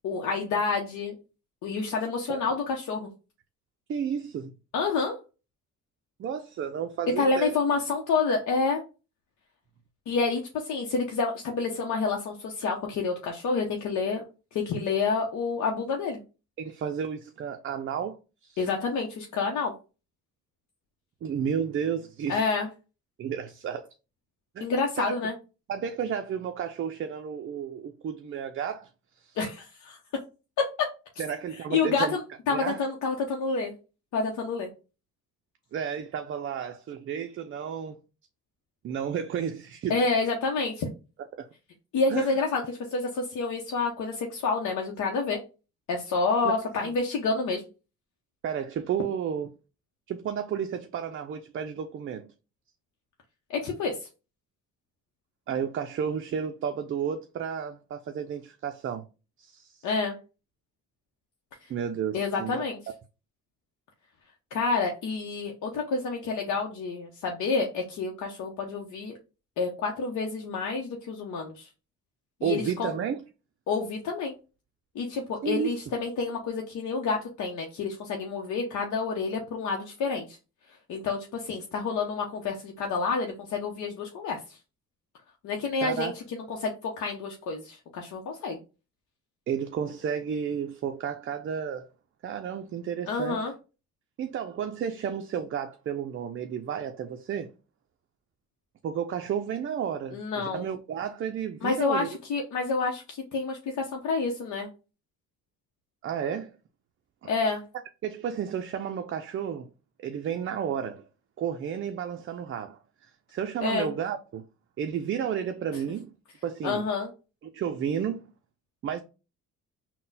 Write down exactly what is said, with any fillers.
o, a idade o- e o estado emocional do cachorro. Que isso? Aham. Nossa, não Ele fazia tá lendo a ideia. informação toda. É. E aí, tipo assim, se ele quiser estabelecer uma relação social com aquele outro cachorro, ele tem que ler, tem que ler o, a bunda dele. Tem que fazer o scan anal. Exatamente, o scan não. Meu Deus, que É. engraçado. Engraçado, né? Sabia que eu já vi o meu cachorro cheirando o, o cu do meu gato? Será que ele tava E o tentando gato tava cagar? tentando, tava tentando ler. Tava tentando ler. É, ele tava lá, sujeito não, não reconhecido. É, exatamente. E às vezes é engraçado que as pessoas associam isso a coisa sexual, né? Mas não tem nada a ver. É só, só tá investigando mesmo. Cara, é tipo, tipo quando a polícia te para na rua e te pede documento. É tipo isso. Aí o cachorro cheira o toba do outro pra, pra fazer a identificação. É, Meu Deus. exatamente. Cara, e outra coisa também que é legal de saber é que o cachorro pode ouvir é, quatro vezes mais do que os humanos. E eles Ouvir con- também? ouvir também. E, tipo, Que eles isso? também têm uma coisa que nem o gato tem, né? Que eles conseguem mover cada orelha para um lado diferente. Então, tipo assim, se tá rolando uma conversa de cada lado, ele consegue ouvir as duas conversas. Não é que nem a Caraca, gente que não consegue focar em duas coisas. O cachorro consegue. ele consegue focar cada. Caramba, que interessante. Aham. Então, quando você chama o seu gato pelo nome, ele vai até você? Porque o cachorro vem na hora. Já Não. meu gato, ele Mas vira a eu acho orelha. que, mas eu acho que tem uma explicação pra isso, né? Ah, é? É. Porque, tipo assim, se eu chamar meu cachorro, ele vem na hora, correndo e balançando o rabo. Se eu chamar meu É. gato, ele vira a orelha pra mim, tipo assim, Aham. tô te ouvindo, mas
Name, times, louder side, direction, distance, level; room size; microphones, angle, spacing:
voice 1, 0.0-1.1 1.6-3.1 4.7-5.2 7.2-8.8 10.1-14.2 14.5-16.2 18.6-19.7 22.3-22.7 24.6-25.3 29.4-30.0 30.6-30.9 31.7-32.2 32.5-33.7 34.1-34.7 39.9-40.9 41.9-45.4 45.9-47.6 53.5-54.0 59.8-60.1 62.1-62.8 64.5-69.2 69.6-71.7 72.4-72.9 73.7-74.3 74.9-80.4 80.9-84.6 85.4-88.6 93.1-93.5 100.1-100.7 101.6-104.7 107.3-107.6 113.6-113.9 116.6-117.1, left 4 dB, 75° left, 0.8 m, -28 dB
voice 2, 3.9-4.5 6.2-7.6 16.6-18.2 18.4-18.6 21.2-22.5 23.2-23.9 24.6-24.7 25.0-25.1 25.7-28.9 29.2-29.4 31.2-32.2 32.5-32.8 35.7-38.0 38.8-40.0 41.4-41.5 42.1-42.3 46.4-46.5 46.8-46.9 48.4-49.5 50.1-52.3 55.5-59.0 59.4-59.9 61.7-62.6 72.4-73.2 75.4-75.7 85.8-86.1 89.5-91.9 92.2-93.4 94.2-97.5 98.8-102.1 106.0-106.5 107.2-107.3 108.0-109.7 110.0-111.0 111.4-112.8 113.3-114.5 114.8-116.1 116.4-116.8 117.5-118.2 118.8-119.0, right 8 dB, 45° right, 0.4 m, -32 dB
3.9 x 2.2 x 3.9 m
cardioid pair, 90°, 30 cm